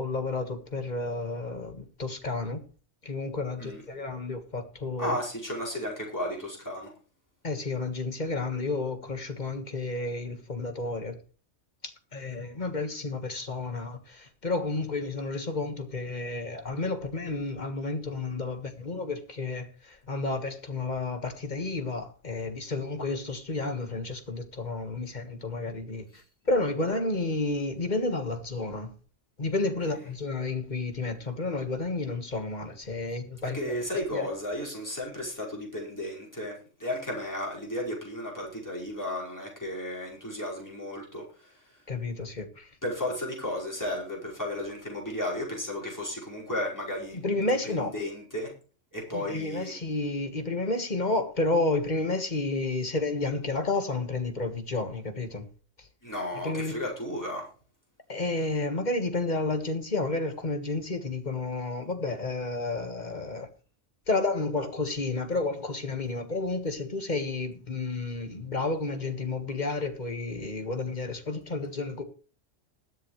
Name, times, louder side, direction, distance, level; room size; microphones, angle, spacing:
voice 1, 0.0-2.6 3.0-5.2 7.4-11.2 11.8-26.0 26.5-28.9 29.4-33.8 34.1-34.3 41.9-42.7 47.1-47.9 49.1-55.5 56.4-56.8 58.1-63.5 64.1-72.0, left 3 dB, 40° left, 1.8 m, -31 dB
voice 2, 5.0-6.9 26.1-26.2 29.8-30.1 33.5-41.5 42.8-48.5 48.9-49.7 56.0-57.4, left 1 dB, 15° left, 5.2 m, -34 dB
21.0 x 7.6 x 3.2 m
omnidirectional pair, 1.2 m